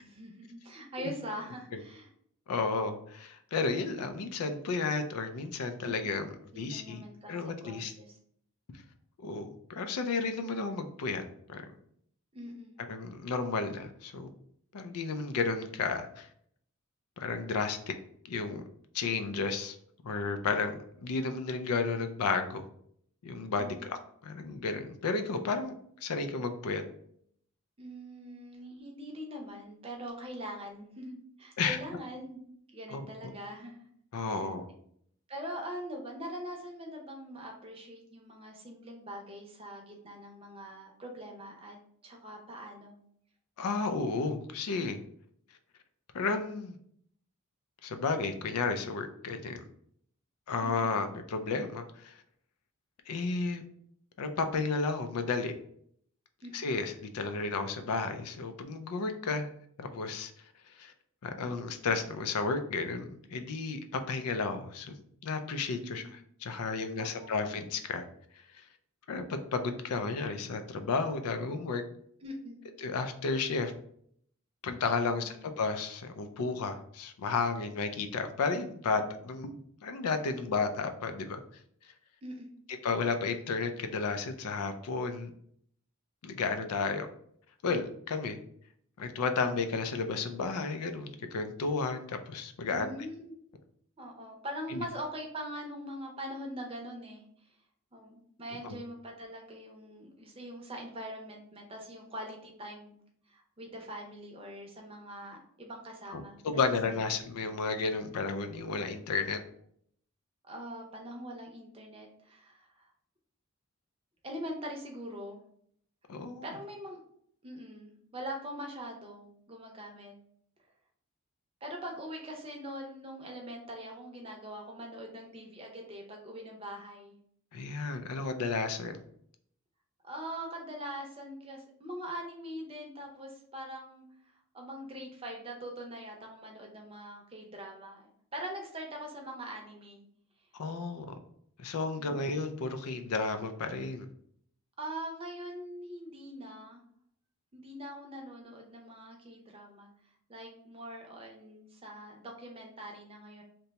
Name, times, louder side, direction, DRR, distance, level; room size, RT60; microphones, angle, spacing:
voice 1, 0.0-2.1 5.8-8.1 12.3-12.8 23.5-23.9 27.8-33.9 34.2-34.5 35.3-41.8 42.0-43.0 50.6-50.9 56.4-56.7 65.8-66.1 67.0-67.5 72.2-72.6 75.0-75.4 82.2-82.5 92.7-93.4 94.0-97.3 97.9-103.0 103.3-107.3 110.4-112.9 114.2-115.4 116.4-117.0 117.4-120.2 121.6-127.2 130.0-134.0 134.5-140.1 142.0-142.3 144.8-146.8 147.5-149.9 150.3-153.4, equal, 25° right, 1 dB, 0.6 m, -43 dB
voice 2, 2.5-7.9 9.2-11.2 11.5-11.6 12.9-14.3 14.7-16.3 17.2-17.9 18.3-18.6 18.9-19.8 20.0-22.6 23.2-25.7 26.0-26.8 31.6-31.8 32.9-33.3 34.1-34.6 43.6-45.0 46.1-46.8 47.8-49.6 50.5-52.2 53.1-53.6 54.2-55.5 56.5-59.5 59.8-60.3 60.8-60.9 61.2-64.9 65.2-66.0 66.4-68.0 69.1-71.8 72.8-73.7 74.6-81.4 82.8-85.3 86.2-87.1 87.6-88.4 89.0-92.9 94.7-94.8 98.6-98.8 106.1-109.4 116.1-116.5 127.5-129.0 140.6-141.1 141.6-144.1, left 4 dB, 90° left, 8 dB, 0.4 m, -32 dB
2.8 x 2.2 x 4.0 m, 0.66 s
head